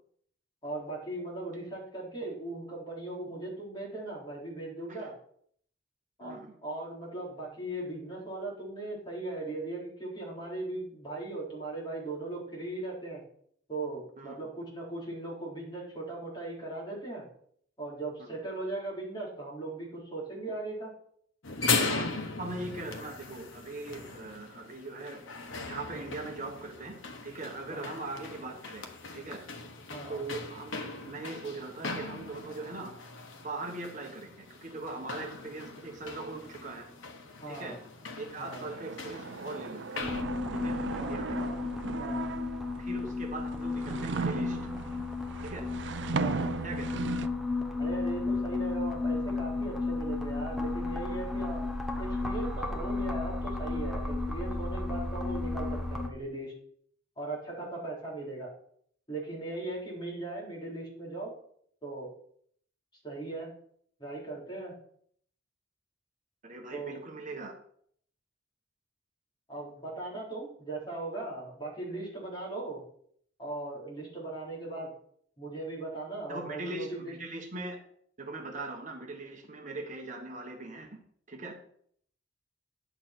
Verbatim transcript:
और बाकी मतलब रिसर्च करके उन कंपनियों को मुझे तुम भेज देना, मैं भी भेज दूंगा। और हम्म। और मतलब बाकी ये बिजनेस वाला तुमने सही आइडिया दिया कि क्योंकि हमारे भी भाई और तुम्हारे भाई दोनों लोग फ्री ही रहते हैं, तो हम्म। मतलब कुछ ना कुछ इन लोग को बिजनेस छोटा मोटा ही करा देते हैं। और जब हम्म। सेटल हो जाएगा बिजनेस तो हम लोग भी कुछ सोचेंगे आगे का। हाँ, मैं ये कह रहा था ना, देखो अभी अ, अभी जो है यहाँ पे इंडिया में जॉब करते हैं, ठीक है। अगर हम आगे की बात करें, ठीक है, तो हाँ हम मैं ये सोच रहा था कि हम दोनों जो है ना बाहर भी अप्लाई करेंगे, क्योंकि देखो हमारा एक्सपीरियंस एक साल का हो चुका है, ठीक है। हाँ एक आध साल का एक्सपीरियंस और ले लेंगे, ठीक है। फिर उसके बाद हम लोग निकलते हैं मिडिल ईस्ट, ठीक है। हाँ। क्या कहते हैं? अरे ये तो सही रहेगा, वहाँ पैसे काफी अच्छे मिलेंगे यार, लेकिन यही है कि एक्सपीरियंस अब हो गया है, अब तो सही है, एक्सपीरियंस होने के बाद तो हम लोग निकल सकते हैं मिडिल ईस्ट, और अच्छा खासा पैसा मिलेगा। लेकिन यही है कि मिल जाए मिडिल ईस्ट में जॉब तो सही है, ट्राई करते हैं। अरे भाई तो बिल्कुल मिलेगा। अब बताना तुम जैसा होगा, बाकी लिस्ट बना लो, और लिस्ट बनाने के बाद मुझे भी बताना, देखो और मैं भी मिडिल दो ईस्ट तीन लिस्ट। मिडिल ईस्ट में, देखो मैं बता रहा हूँ ना, मिडिल ईस्ट में मेरे कई जानने वाले भी हैं, ठीक है।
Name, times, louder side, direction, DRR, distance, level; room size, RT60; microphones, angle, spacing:
voice 1, 0.6-5.1 6.2-13.2 13.7-17.3 17.8-20.9 27.7-27.9 29.9-30.2 37.4-37.8 38.4-38.6 41.0-41.6 42.0-42.3 46.2-46.5 47.8-51.6 52.0-56.5 57.2-58.5 59.1-61.3 61.8-62.1 63.0-63.5 64.0-64.7 66.7-66.9 69.5-72.8 73.4-74.9 75.4-77.1, right 2 dB, 25° left, -5 dB, 4.1 m, -38 dB
voice 2, 6.2-6.5 14.2-14.4 18.2-18.3 21.8-25.2 25.7-29.4 30.1-33.0 33.4-36.9 37.5-37.8 38.2-40.0 40.5-41.4 42.8-44.6 45.4-45.7 46.6-46.9 66.4-67.5 76.3-77.8 78.2-81.0 81.3-81.6, right 2 dB, 40° right, 2 dB, 1.3 m, -41 dB
sound 1, 21.4-40.2, left 3 dB, 90° left, 1.3 m, -38 dB
sound 2, 38.4-42.8 43.4-47.3, right 4 dB, 65° right, 0.5 m, -36 dB
sound 3, 40.0-56.1, left 3 dB, ahead, 1.0 m, -33 dB
10.0 x 7.3 x 4.5 m, 0.64 s
head